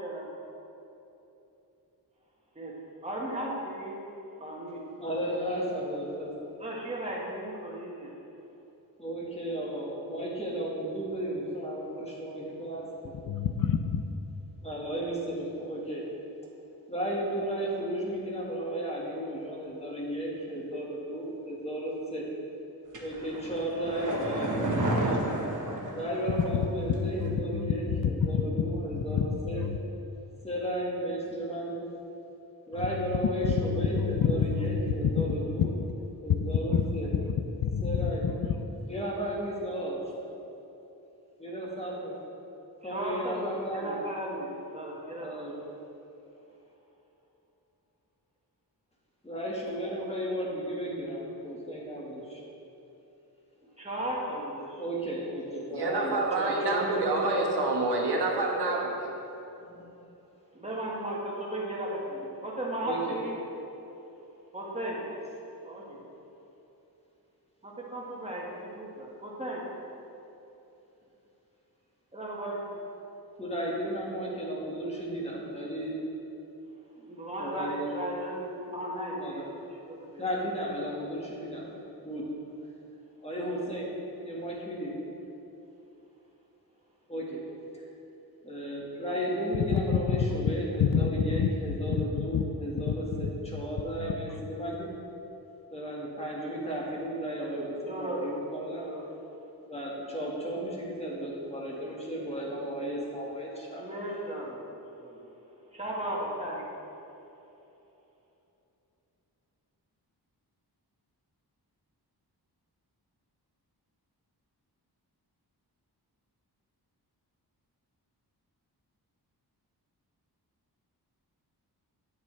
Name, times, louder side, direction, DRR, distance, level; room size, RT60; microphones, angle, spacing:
voice 1, 2.6-4.0 4.4-4.8 6.6-8.1 42.8-45.5 53.8-54.8 60.5-63.4 64.5-65.0 65.6-66.0 67.6-69.6 72.1-72.8 76.9-80.3 97.8-98.2 98.8-99.0 103.7-104.7 105.0-105.2 105.7-106.6, right 1 dB, 15° right, -4 dB, 1.6 m, -36 dB
voice 2, 5.0-6.5 9.0-13.2 14.6-16.0 16.9-22.2 23.0-25.4 25.9-29.6 30.4-31.8 32.7-35.7 36.2-37.1 37.8-38.2 38.9-40.0 41.4-42.2 42.8-44.0 45.2-45.6 49.2-52.4 54.8-57.5 58.6-58.7 59.6-59.9 62.8-63.2 73.4-76.0 77.4-77.9 79.2-79.5 80.2-81.7 82.0-82.2 83.2-83.9 84.2-84.9 87.1-87.4 88.4-94.9 95.7-98.9 99.7-103.9, right 1 dB, 15° left, -4 dB, 1.7 m, -34 dB
voice 3, 13.3-14.0 26.3-29.8 32.8-35.7 36.4-38.7 89.5-90.5 90.8-92.5 92.8-93.6 94.0-94.4, left 7 dB, 55° left, 7 dB, 0.5 m, -29 dB
sound 1, 22.9-26.6 26.9-27.0, right 1 dB, 50° right, 1.3 m, -31 dB
voice 4, 55.7-59.1, right 2 dB, 75° right, -1 dB, 1.4 m, -28 dB
9.5 x 8.3 x 3.3 m, 3.0 s
wide cardioid pair, 120°, 40 cm